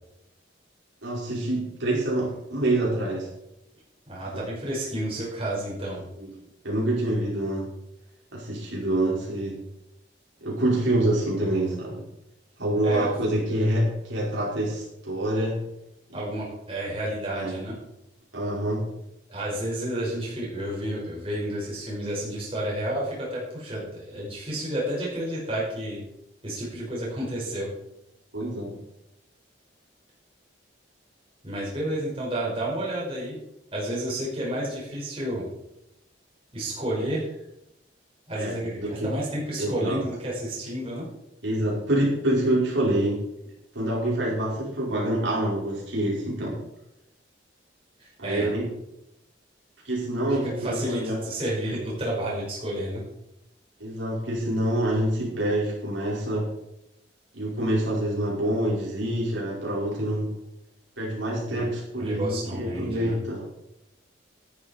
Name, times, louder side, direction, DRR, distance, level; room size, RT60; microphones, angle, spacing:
voice 1, 1.0-3.3 6.2-6.3 6.6-7.7 8.3-9.6 10.4-12.0 12.6-15.7 16.1-16.2 17.3-17.5 18.3-18.9 28.3-28.8 38.4-39.1 39.6-40.0 41.4-43.2 43.7-46.6 48.2-48.7 49.8-51.2 53.8-56.5 57.3-60.3 61.0-63.5, right 1 dB, 80° right, -4 dB, 5.2 m, -26 dB
voice 2, 4.1-6.0 12.8-13.1 16.1-17.8 19.3-26.0 26.4-27.7 31.4-33.4 33.7-35.4 36.5-37.3 38.3-41.1 48.0-48.5 50.3-53.1 61.5-61.6 62.0-63.2, right 1 dB, 30° right, -5 dB, 5.7 m, -31 dB
13.0 x 11.0 x 4.5 m, 0.83 s
head